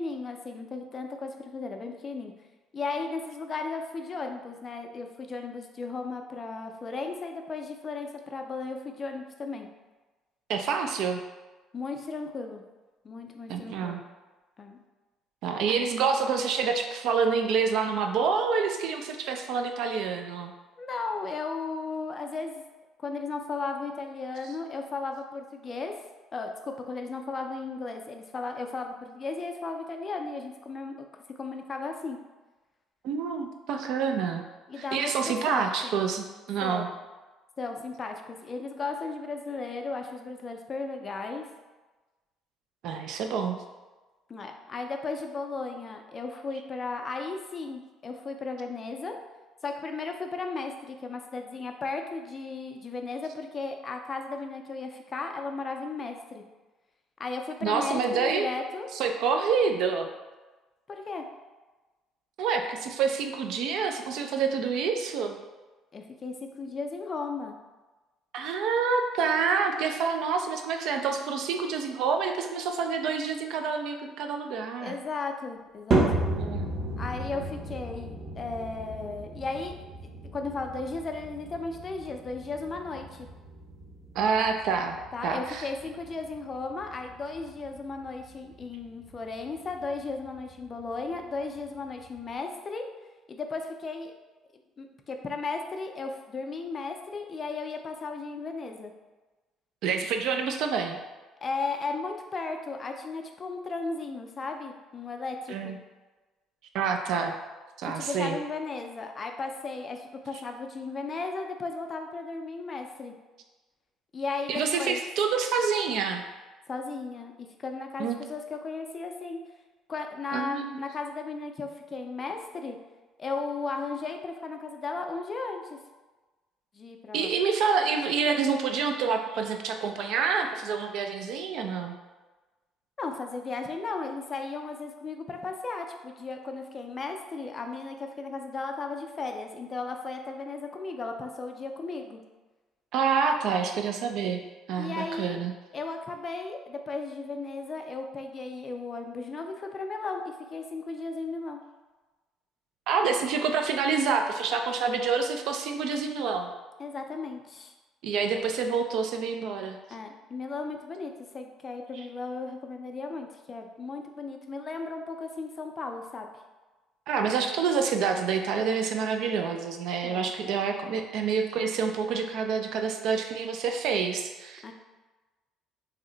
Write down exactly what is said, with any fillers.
pequenininho, assim, não teve tanta coisa pra fazer, era bem pequenininho. E aí, nesses lugares eu fui de ônibus, né? Eu fui de ônibus de Roma pra Florença e depois de Florença pra Bolonha eu fui de ônibus também. É fácil? Muito tranquilo. Muito, muito tranquilo. Ah, É. tá. E eles gostam quando você chega, tipo, falando inglês lá numa boa, ou eles queriam que você estivesse falando italiano? Não, eu, às vezes, quando eles não falavam italiano, eu falava português. Ah, desculpa, quando eles não falavam inglês, eles falavam, eu falava português e eles falavam italiano, e a gente se, comem- se comunicava assim. Hum, bacana. E E dava eles são super certo. simpáticos? São, Não. são simpáticos. Eles gostam de brasileiro, eu acho os brasileiros super legais. Ah, isso é bom. É. Aí depois de Bolonha, eu fui pra. Aí sim, eu fui pra Veneza. Só que primeiro eu fui pra Mestre, que é uma cidadezinha perto de, de Veneza, porque a casa da menina que eu ia ficar, ela morava em Mestre. Aí eu fui pra Nossa, mas Mestre daí direto. foi corrido. Por quê? Ué, porque se foi cinco dias, você conseguiu fazer tudo isso? Eu fiquei cinco dias em Roma. Ah, tá. Porque fala, nossa, mas como é que você. Então, foram cinco dias em Roma e depois começou a fazer dois dias em cada, em cada lugar. Exato, exato. Hum. Aí eu fiquei. é, E aí, quando eu falo dois dias, era literalmente dois dias, dois dias, uma noite. Ah, tá, Tá? Eu tá. fiquei cinco dias em Roma, aí dois dias, uma noite em Florença, dois dias, uma noite em Bolonha, dois dias, uma noite em Mestre, e depois fiquei. Porque pra Mestre, eu dormi em Mestre e aí eu ia passar o dia em Veneza. E aí você foi de ônibus também. É, é muito perto, aí tinha tipo um tranzinho, sabe? Um elétrico. Hum. Ah, tá. Que Tá, te deixava em sei. Veneza. Aí passei, é, tipo, eu passava o dia em Veneza, depois voltava pra dormir em Mestre. E aí E você depois, fez tudo sozinha? sozinha, e ficando na casa de Hum. pessoas que eu conhecia assim. Qua- Na, na casa da menina que eu fiquei em Mestre, eu arranjei pra ficar na casa dela um dia antes de ir pra lá. E, e me fala, e, e eles não podiam, tu, por exemplo, te acompanhar pra fazer uma viagenzinha, não? Não, fazer viagem não, eles saíam às vezes comigo pra passear. Tipo, o dia quando eu fiquei em Mestre, a menina que eu fiquei na casa dela tava de férias, então ela foi até Veneza comigo, ela passou o dia comigo. Ah, tá, isso que eu queria saber. E Ah, aí bacana. eu acabei, depois de Veneza, eu peguei o ônibus de novo e fui pra Milão. E fiquei cinco dias em Milão. Ah, daí você ficou pra finalizar, pra fechar com chave de ouro, você ficou cinco dias em Milão. Exatamente. E aí depois você voltou, você veio embora. É, Milão é muito bonito. Se você quer ir pra Milão, eu recomendaria muito, que é muito bonito. Me lembra um pouco assim de São Paulo, sabe? Ah, mas acho que todas as cidades da Itália devem ser maravilhosas, né? Eu acho que o ideal é, come- é meio que conhecer um pouco de cada, de cada cidade que nem você fez.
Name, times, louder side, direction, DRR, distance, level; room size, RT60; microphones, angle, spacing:
voice 1, 0.0-2.3 2.7-9.7 11.7-12.6 13.0-14.0 14.6-14.8 20.8-22.6 23.0-25.9 26.3-31.1 31.4-32.2 34.7-35.9 36.6-36.9 37.6-41.4 44.3-49.1 49.6-56.4 57.2-58.9 60.9-61.2 65.9-67.5 74.8-76.0 77.0-79.7 80.3-83.3 85.1-92.8 93.3-94.1 94.8-98.9 101.4-105.7 107.8-113.1 114.1-115.0 116.7-119.4 119.9-122.8 123.2-125.8 126.7-127.3 133.0-142.2 144.8-145.4 145.7-151.6 156.8-157.7 159.9-166.3 170.0-170.3 174.6-174.7, left 3 dB, 35° left, 4 dB, 0.4 m, -35 dB
voice 2, 10.5-11.2 13.5-14.0 15.4-20.5 33.0-34.4 34.8-36.9 42.8-43.6 57.6-58.5 59.0-60.1 62.4-65.4 68.3-75.0 76.4-76.7 84.2-85.0 85.2-85.6 99.8-101.0 105.5-105.8 106.7-107.3 107.8-108.4 114.5-116.2 118.0-118.2 120.3-120.8 127.1-131.9 142.9-144.4 144.7-145.5 152.9-156.5 158.0-159.8 161.9-162.1 167.1-174.6, right 5 dB, 75° right, 5 dB, 0.3 m, -27 dB
sound 1, 75.9-92.3, right 2 dB, 40° right, 0.7 m, -35 dB
2.7 x 2.1 x 3.8 m, 1.2 s
cardioid pair, 100°, 0 cm